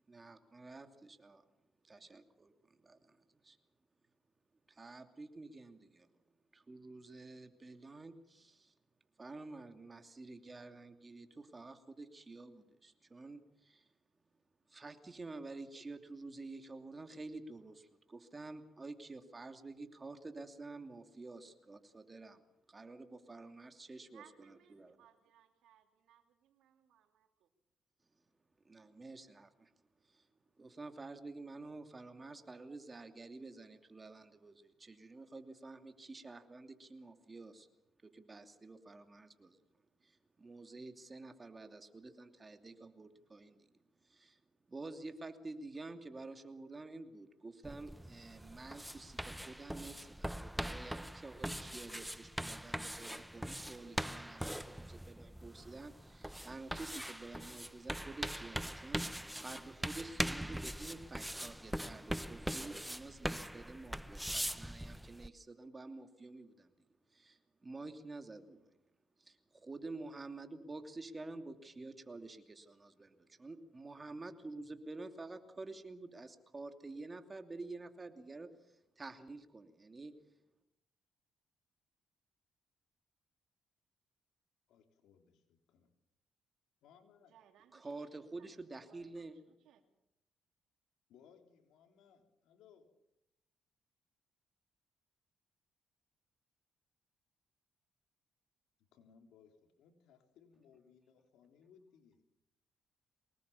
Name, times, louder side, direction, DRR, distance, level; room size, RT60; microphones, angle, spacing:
voice 1, 0.1-1.4 1.8-3.6 4.7-6.1 6.5-8.7 9.2-13.9 14.7-22.4 22.7-24.2 24.7-25.0 28.6-29.7 30.0-30.3 30.6-37.7 38.0-39.6 40.0-43.7 44.0-44.4 44.7-68.8 69.2-80.1 87.7-89.4, right 3 dB, 25° right, 6 dB, 2.8 m, -50 dB
voice 2, 24.1-27.5 87.3-89.8, right 10 dB, 85° right, 5 dB, 3.2 m, -65 dB
sound 1, 47.6-65.3, equal, 5° right, 0.8 m, -42 dB
voice 3, 84.7-85.9 86.8-87.3 91.1-92.9 98.8-102.2, left 7 dB, 85° left, 5 dB, 3.5 m, -65 dB
24.0 x 20.5 x 7.1 m, 0.85 s
cardioid pair, 90°, 0 cm